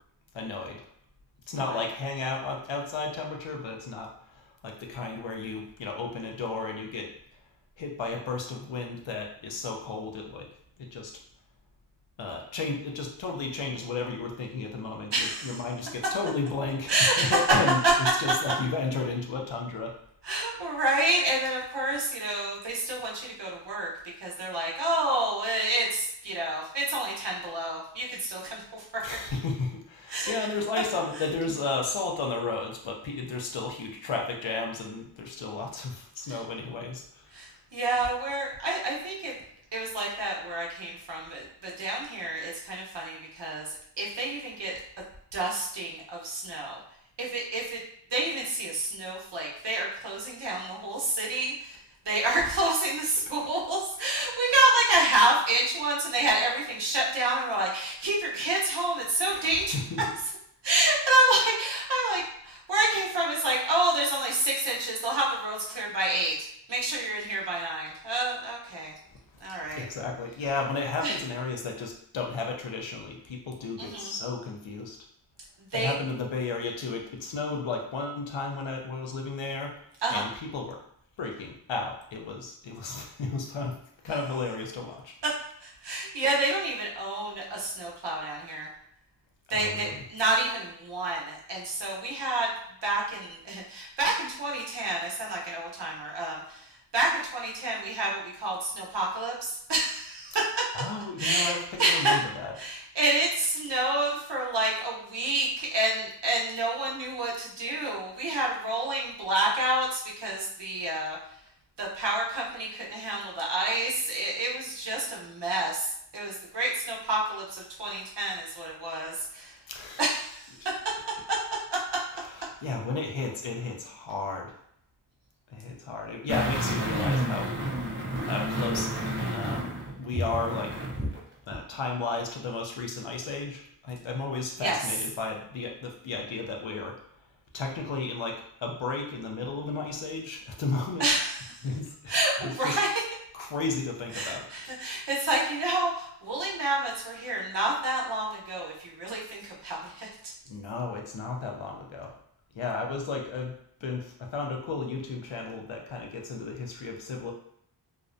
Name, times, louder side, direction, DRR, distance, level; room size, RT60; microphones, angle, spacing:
voice 1, 0.3-0.8 1.5-4.1 4.3-7.1 7.8-10.5 10.8-11.1 12.2-19.9 29.0-37.3 59.3-60.0 69.8-75.0 75.7-79.7 80.1-80.8 81.2-83.7 84.0-85.1 89.5-90.0 100.7-101.6 101.8-102.5 119.7-120.0 122.6-124.5 125.5-127.5 128.2-128.9 129.3-130.7 131.5-136.9 137.5-141.0 141.6-142.1 142.4-142.8 143.3-144.7 150.5-152.2 152.5-153.5 153.8-157.3, left 4 dB, 80° left, 1 dB, 0.6 m, -33 dB
voice 2, 15.1-15.6 16.9-17.4 20.2-23.9 24.2-29.0 30.1-30.3 36.3-36.4 37.3-39.4 39.7-43.7 44.0-44.8 45.3-46.8 47.2-47.8 48.1-51.8 52.0-59.7 60.6-68.9 69.4-69.8 71.0-71.2 73.8-74.1 75.7-75.9 80.0-80.2 85.6-88.7 89.5-92.5 92.8-96.7 96.9-100.7 101.2-102.2 102.6-111.2 111.8-119.6 120.0-120.6 121.3-121.4 121.7-122.0 134.6-134.8 141.0-141.6 142.1-143.0 144.1-150.3, right 1 dB, 65° right, -3 dB, 0.9 m, -28 dB
sound 1, 126.3-131.2 131.5-131.6, right 1 dB, 25° right, 0.7 m, -30 dB
2.6 x 2.1 x 2.5 m, 0.69 s
wide cardioid pair, 60°, 45 cm